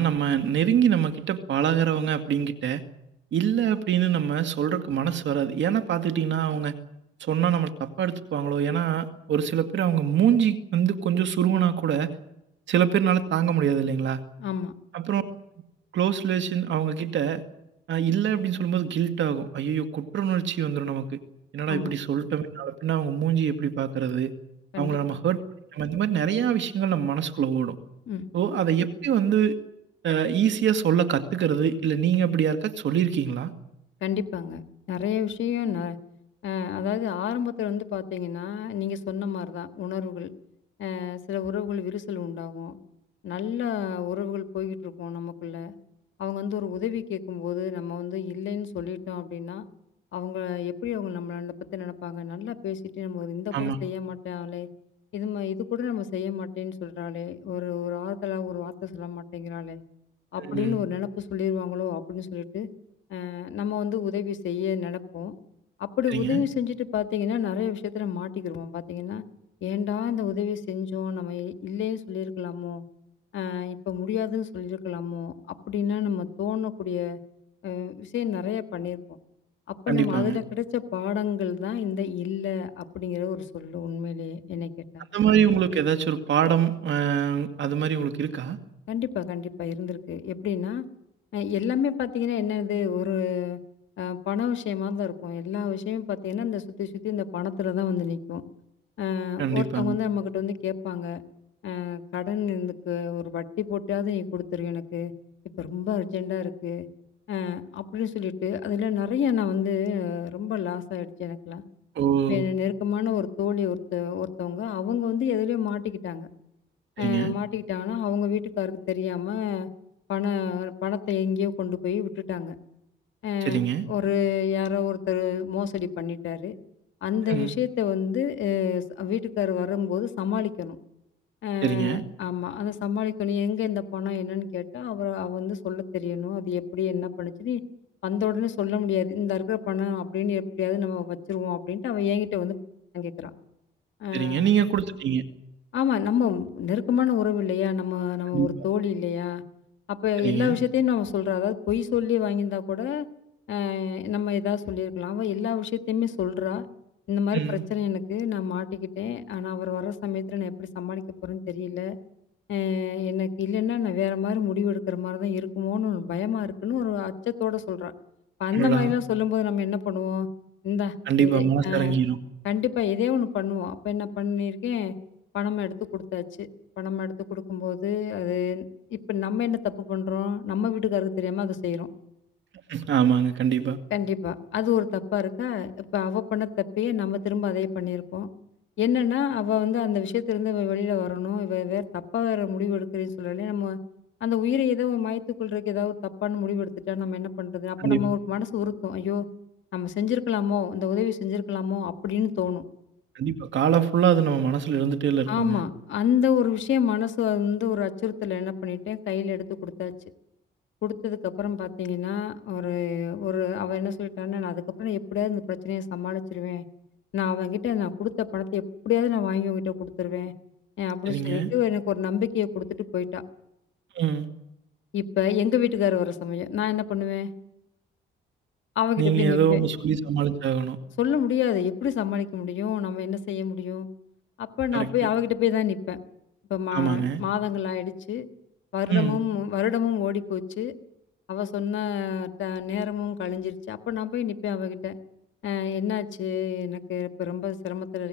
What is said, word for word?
நம்ம நெருங்கி நம்மகிட்ட பழகுறவங்க அப்படின்கிட்ட, இல்ல அப்படின்னு நம்ம சொல்றக்கு மனசு வராது. ஏன்னா பார்த்துக்கிட்டீங்கன்னா, அவங்க சொன்னா நம்மள தப்பா எடுத்துப்பாங்களோ? ஏன்னா, ஒரு சில பேர் அவங்க மூஞ்சி வந்து கொஞ்சம் சுருங்குனா கூட, சில பேர்னால தாங்க முடியாது இல்லைங்களா? ஆமா. அப்புறம் குளோஸ் ரிலேஷன் அவங்க கிட்ட அ இல்ல அப்படின்னு சொல்லும்போது கில்ட் ஆகும். ஐய்யயோ! குற்ற உணர்ச்சி வந்துரும் நமக்கு. என்னடா ஆமா. இப்படி சொல்ட்டோமே! நாள பின்ன அவங்க மூஞ்சிய எப்படி பார்க்கறது? அவங்கள கண்டிப்பா. நம்ம ஹர்ட் பண்ணிட்டோமே! இந்த மாரி நெறையா விஷயங்கள் நம்ம மனசுக்குள்ள ஓடும். ம். ஸோ, அத எப்படி வந்து அ ஈஸியா சொல்ல கத்துக்கிறது? இல்ல நீங்க அப்படி யாருக்காச்சும் சொல்லியிருக்கீங்களா? கண்டிப்பாங்க. நெறைய விஷயம் ந அ அதாவது ஆரம்பத்தில வந்து பார்த்தீங்கன்னா, நீங்க சொன்ன மாரி தான் உணர்வுகள். அ சில உறவுகள் விரிசல் உண்டாகும். நல்ல உறவுகள் போய்கிட்டுருக்கும் நமக்குள்ள. அவங்க வந்து ஒரு உதவி கேட்கும்போது, நம்ம வந்து இல்லைன்னு சொல்லிட்டோம் அப்டின்னா, அவங்க எப்படி அவங்க நம்மள பத்தி நெனைப்பாங்க? நல்லா பேசிட்டு நம்ம இந்த கூட ஆமா. செய்ய மாட்டாளே! இது மா இது கூட நம்ம செய்ய மாட்டேன்னு சொல்றாளே! ஒரு ஒரு ஆறுதலா ஒரு வார்த்தை சொல்ல மாட்டேங்கிறாளே! அப்படின்னு ஒரு ம். நெனப்பு சொல்லிருவாங்களோ! அப்படின்னு சொல்லிட்டு, அ நம்ம வந்து உதவி செய்ய நெனைப்போம். அப்படி சரிங்க. உதவி செஞ்சுட்டு பார்த்தீங்கன்னா, நெறைய விஷயத்துல மாட்டிக்கிருவோம். பார்த்தீங்கன்னா, ஏன்டா இந்த உதவி செஞ்சோம்? நம்ம இல்லைன்னு சொல்லியிருக்கலாமோ? அ இப்ப முடியாதுன்னு சொல்லியிருக்கலாமோ? அப்படின்லாம் நம்ம தோணக்கூடிய அ விஷயம் நெறைய பண்ணியிருப்போம். அப்ப நம்ம கண்டிப்பாங்க. அதுல கிடைச்ச பாடங்கள் தான் இந்த "இல்ல" அப்படிங்கிற ஒரு சொல்லு உண்மையிலேயே என்னை கேட்டா. அந்த மாரி உங்களுக்கு ஏதாச்சும் ஒரு பாடம் அ அது மாரி உங்களுக்கு இருக்கா? கண்டிப்பா, கண்டிப்பா இருந்திருக்கு. எப்படின்னா, அ எல்லாமே பார்த்தீங்கன்னா என்னது ஒரு அ பண விஷயமா தான் இருக்கும். எல்லா விஷயமும் பார்த்தீங்கன்னா, இந்த சுத்தி சுத்தி இந்த பணத்தில தான் வந்து நிக்கும். அ ஒருத்தவங்க கண்டிப்பாங்க. வந்து நம்மகிட்ட வந்து கேட்பாங்க. அ கடன் இதுக்கு ஒரு வட்டி போட்டாவது நீ குடுத்துரு எனக்கு. இப்ப ரொம்ப அர்ஜென்ட்டா இருக்கு. அ அப்படின்னு சொல்லிட்டு, அதில நெறைய நான் வந்து அஹ், ரொம்ப லாஸ் ஆயிடுச்சு எனக்கெல்லாம். ஓ! இப்ப என் நெருக்கமான ஒரு தோழி ஒருத்த ஒருத்தவங்க, அவங்க வந்து எதுலயோ மாட்டிக்கிட்டாங்க. அ சரிங்க. மாட்டிக்கிட்டாங்கன்னா, அவங்க வீட்டுக்காருக்கு தெரியாம பண பணத்த எங்கேயோ கொண்டு போய் விட்டுட்டாங்க. அ சரிங்க. ஒரு யாரோ ஒருத்தர் மோசடி பண்ணிட்டாரு. அந்த ம். விஷயத்த வந்து அ ஸ் வீட்டுக்காரர் வரும்போது சமாளிக்கணும். அ சரிங்க. ஆமா. அத சமாளிக்கணும். எங்க இந்த பணம் என்னன்னு கேட்டா, அவ அவ வந்து சொல்ல தெரியணும். அது எப்படி என்ன பண்ணுச்சுன்னு வந்த உடனே சொல்ல முடியாது. இந்த இருக்கிற பணம் அப்படின்னு எப்படியாவது நம்ம வச்சுருவோம் அப்படின்ட்டு அவ என்கிட்ட வந்து பணம் கேட்குறா. அ சரிங்க. நீங்க குடுத்துட்டீங்க. ஆமா. நம்ம நெருக்கமான உறவு இல்லையா? நம்ம நம்ம ஒரு கண்டிப்பா. தோழி இல்லையா? அப்ப எல்லா சரிங்க. விஷயத்தையும் நம்ம சொல்றா. அதாவது பொய் சொல்லி வாங்கியிருந்தா கூட, அ நம்ம ஏதாவது சொல்லியிருக்கலாம். அவ எல்லா விஷயத்தையுமே சொல்றா. இந்த மாரி ம். பிரச்சனை எனக்கு. நான் மாட்டிக்கிட்டேன். ஆனா அவர் வர சமயத்துல நான் எப்படி சமாளிக்க போறேன்னு தெரியல. அ எனக்கு இல்லன்னா நான் வேற மாரி முடிவு எடுக்கிற மாரி தான் இருக்குமோன்னு ஒரு பயமா இருக்குன்னு ஒரு அச்சத்தோட சொல்றா. இப்ப அந்த அடடா! மாரிலாம் சொல்லும்போது நம்ம என்ன பண்ணுவோம்? இந்தா கண்டிப்பா இது மனசு அ இறங்கிரும். கண்டிப்பா. இதே ஒண்ணு பண்ணுவோம். அப்ப என்ன பண்ணியிருக்கேன், பணமா எடுத்து குடுத்தாச்சு. பணமா எடுத்து குடுக்கும்போது, அது இப்ப நம்ம என்ன தப்பு பண்றோம்? நம்ம வீட்டுக்காரருக்கு தெரியாம அத செய்றோம். ஆமாங்க. கண்டிப்பா. கண்டிப்பா. அது ஒரு தப்பா இருக்கா? இப்ப அவ பண்ண தப்பையே நம்ம திரும்ப அதே பண்ணியிருக்கோம். என்னன்னா, அவ வந்து அந்த விஷயத்துலருந்து அவ வெளில வரணும். இவ வேற தப்பா வேற முடிவு எடுக்கிறேன்னு சொல்லலே, நம்ம அந்த உயிரை ஏதோ மாய்த்துக் கொள்றதுக்கு ஏதாவது தப்பான முடிவு எடுத்துட்டா நம்ம என்ன பண்றது? அப்ப நம்ம கண்டிப்பா. ஒரு மனசு உறுத்தும். ஐயோ! நம்ம செஞ்சிருக்கலாமோ? இந்த உதவி செஞ்சிருக்கலாமோ? அப்படின்னு தோணும். கண்டிப்பா. காலம் ஃபுல்லா அது நம்ம மனசுல இருந்துட்டேல இருக்குங்க. ஆமா. அந்த ஒரு விஷயம் மனசு வந்து ஒரு அச்சுறுத்தல்ல என்ன பண்ணிட்டேன், கையில எடுத்து குடுத்தாச்சு. குடுத்ததுக்கப்புறம் பார்த்தீங்கன்னா, ஒரு ஒரு அவ என்ன சொல்லிட்டான்னா, "நான் அதுக்கப்புறம் எப்படியாவது இந்த பிரச்சனைய சமாளிச்சுருவேன். நான் அவன்கிட்ட நான் குடுத்த பணத்த எப்படியாவது நான் வாங்கி உன்கிட்ட குடுத்துருவேன்." அ அப்படின்னு சரிங்க. சொல்லிட்டு எனக்கு ஒரு நம்பிக்கைய குடுத்துட்டு போயிட்டா. ம். இப்ப எங்க வீட்டுக்காரர் வர சமயம். நான் என்ன பண்ணுவேன்? அவகிட்ட நீங்க போய் ஏதோ நிப்பேன். ஒண்ணு சொல்லி சமாளிச்சாகணும். சொல்ல முடியாது. எப்படி சமாளிக்க முடியும்? நம்ம என்ன செய்ய முடியும்? அப்ப நான் போய் கரெக்ட்டு. அவகிட்ட போய் தான் நிப்பேன். இப்ப மா ஆமாங்க. மாதங்கள் ஆயிடுச்சு. ம். வருடமும் வருடமும் ஓடிப்போச்சு. அவ சொன்ன ட நேரமும் கழிஞ்சிருச்சு. அப்ப நான் போய் நிப்பேன் அவகிட்ட. அ என்னாச்சு? எனக்கு இப்ப ரொம்ப சிரமத்துல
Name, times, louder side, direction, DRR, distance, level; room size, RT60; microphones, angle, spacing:
voice 1, 0.0-2.8 3.3-6.7 7.2-12.1 12.7-14.2 14.9-15.2 15.9-17.4 17.9-21.2 21.5-24.3 24.8-25.4 25.7-27.8 28.3-29.6 30.0-33.5 53.5-53.8 60.4-60.8 66.1-66.4 79.9-80.4 85.1-88.6 99.4-100.0 112.0-112.5 117.0-117.3 123.5-123.9 127.3-127.5 131.6-132.0 144.1-145.2 148.3-148.5 150.2-150.6 157.3-157.7 168.5-168.9 171.1-172.2 182.7-183.8 197.8-198.0 203.2-205.6 221.1-221.5 224.0-224.3 229.0-230.8 234.7-234.9 236.7-237.2 238.9-239.2, right 9 dB, 70° right, 8 dB, 2.1 m, -24 dB
voice 2, 14.4-14.7 21.7-22.0 24.7-25.2 28.1-28.3 34.0-34.6 34.9-36.0 36.4-40.3 40.8-42.8 43.2-45.7 46.2-49.7 50.1-54.7 55.1-59.8 60.3-62.7 63.1-65.3 65.8-69.2 69.6-72.9 73.3-77.2 77.6-79.2 79.7-85.1 88.9-90.8 91.3-93.6 94.0-98.4 99.0-101.2 101.6-105.1 105.6-106.9 107.3-111.6 112.3-116.3 117.0-119.7 120.1-122.6 123.2-123.6 123.9-126.5 127.0-130.8 131.4-137.6 138.0-142.6 142.9-143.3 144.0-144.5 145.7-149.4 149.9-153.1 153.5-156.7 157.1-162.0 162.5-167.9 168.4-170.3 170.6-172.0 172.4-174.9 175.3-176.5 176.8-181.9 183.9-188.3 188.8-193.8 194.2-199.3 199.7-202.6 205.3-209.9 210.8-216.7 217.1-220.3 220.8-222.7 222.9-223.2 224.9-227.3 228.8-229.6 231.0-233.9 234.4-236.0 236.5-238.3 238.7-240.7 241.3-245.0 245.4-248.1, left 9 dB, 75° left, 8 dB, 1.8 m, -28 dB
25.0 x 18.0 x 7.7 m, 0.86 s
cardioid pair, 90°, 20 cm